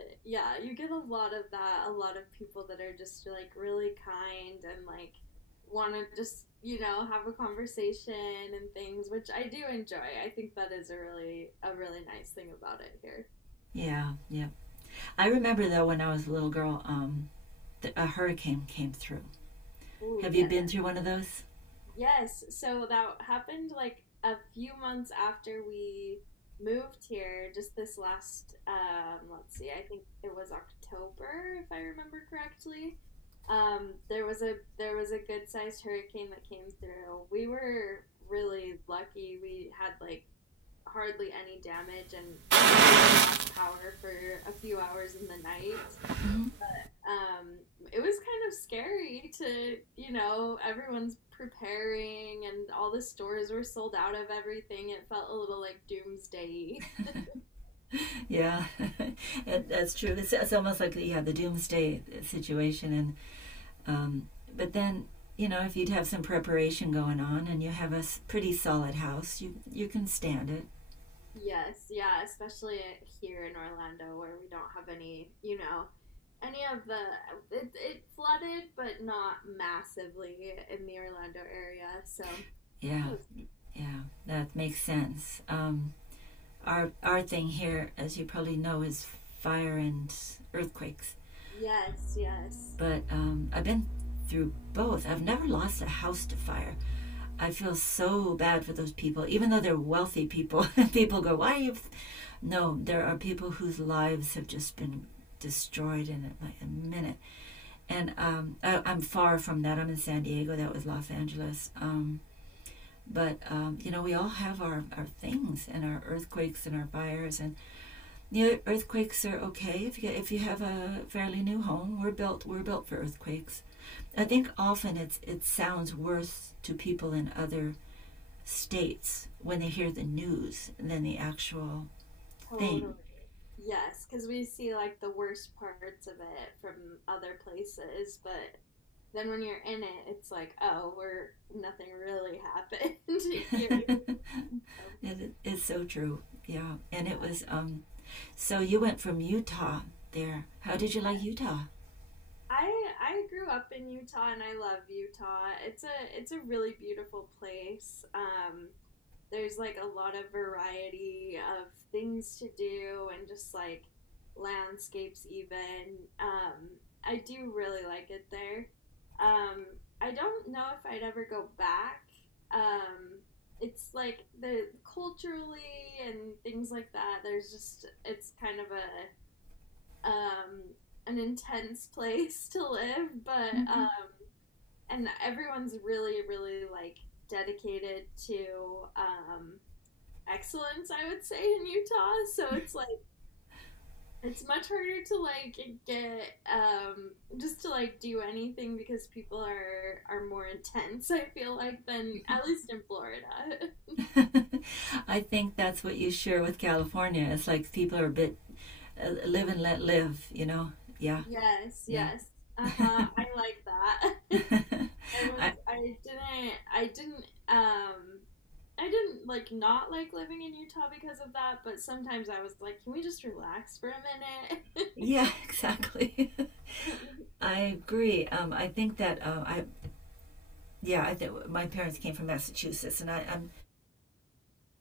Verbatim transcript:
yeah, you get a lot of that, a lot of people that are just, like, really kind and, like, want to just, you know, have a conversation and things, which I do enjoy. I think that is a really, a really nice thing about it here. Yeah, yeah. I remember, though, when I was a little girl, um, the, a hurricane came through. Ooh, have you yeah. been through one of those? Yes. So that happened, like, a few months after we moved here, just this last, um, let's see, I think it was October, if I remember correctly. Um, there was a there was a good-sized hurricane that came through. We were really lucky. We had, like, hardly any damage and lost power for a few hours in the night. Mm-hmm. But um, it was kind of scary to, you know, everyone's preparing and all the stores were sold out of everything. It felt a little like doomsday. Yeah, that's true. It's, it's almost like you have the doomsday situation, and um, but then, you know, if you'd have some preparation going on and you have a pretty solid house, you you can stand it. Yes, yeah, especially here in Orlando where we don't have any, you know, any of the, it, it flooded, but not massively in the Orlando area, so. Yeah, yeah, that makes sense. Um, our our thing here, as you probably know, is fire and earthquakes. Yes, yes. But um, I've been through both. I've never lost a house to fire. I feel so bad for those people, even though they're wealthy people. People go, why are you... No, there are people whose lives have just been destroyed in like a minute. And um, I, I'm far from that. I'm in San Diego. That was Los Angeles. Um, but, um, you know, we all have our, our things and our earthquakes and our fires. And, you know, earthquakes are okay if you, if you have a fairly new home. We're built, we're built for earthquakes. I think often it's it sounds worse to people in other states when they hear the news than the actual totally. thing. Yes, because we see like the worst parts of it from other places, but then when you're in it, it's like, oh, we're nothing really happened here. it, it's so true, yeah. And it was um. So you went from Utah there. How did you like Utah? I I grew up in Utah and I love Utah. It's a it's a really beautiful place. Um, there's like a lot of variety of things to do and just like landscapes even. Um, I do really like it there. Um, I don't know if I'd ever go back. Um, it's like the culturally and things like that. There's just it's kind of a um. an intense place to live, but mm-hmm. um and everyone's really really like dedicated to um excellence, I would say, in Utah, so it's like it's much harder to like get um just to like do anything because people are are more intense, I feel like, than at least in Florida. I think that's what you share with California. It's like people are a bit uh, live and let live, you know. Yeah. Yes, yes. Yeah. Uh-huh. I like that. I, was, I, I didn't I didn't um I didn't like not like living in Utah because of that, but sometimes I was like, can we just relax for a minute? Yeah, exactly. I agree. Um I think that uh, I yeah, I think my parents came from Massachusetts, and I, I'm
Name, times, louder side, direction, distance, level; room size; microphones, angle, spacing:
voice 1, 0.0-5.1 5.7-6.4 6.6-13.3 20.0-20.5 22.0-26.2 26.6-28.4 28.7-32.9 33.4-40.2 40.9-42.4 42.9-45.8 46.6-57.4 59.5-59.6 71.3-75.9 76.4-82.4 83.0-83.2 91.5-92.5 124.2-124.4 132.5-132.9 133.6-138.5 139.1-144.0 144.5-144.9 147.0-147.3 151.0-151.2 152.5-157.8 158.1-158.7 159.3-163.8 164.4-168.7 169.2-172.0 172.5-173.2 173.6-179.1 180.0-180.7 181.1-184.1 184.9-186.9 187.3-189.6 190.3-193.0 194.2-204.0 211.2-212.2 212.6-214.5 215.1-218.2 218.8-224.9 226.8-227.3, left 3 dB, 45° left, 0.5 m, -36 dB
voice 2, 13.7-14.5 14.8-17.2 17.8-19.2 19.8-21.4 46.2-46.5 56.8-57.2 57.9-65.0 65.4-70.6 82.2-82.4 82.8-83.2 83.7-85.9 86.2-86.3 86.6-91.7 92.8-93.8 94.3-94.5 94.7-105.0 105.4-112.2 112.7-128.0 128.5-131.9 132.6-132.9 143.3-146.2 146.5-151.7 183.5-183.9 192.5-192.6 193.5-193.7 194.3-194.4 202.3-202.4 204.0-208.3 208.6-210.7 211.0-211.3 211.9-212.1 212.6-212.9 214.3-215.5 225.0-227.0 227.4-229.7 230.8-233.6, equal, 55° right, 1.4 m, -32 dB
sound 1, 42.5-43.6 44.0-44.1 45.6-46.4 46.7-46.8, right 6 dB, 75° right, 0.4 m, -22 dB
sound 2, 91.9-97.4, equal, 30° right, 0.7 m, -37 dB
2.6 x 2.1 x 3.6 m
head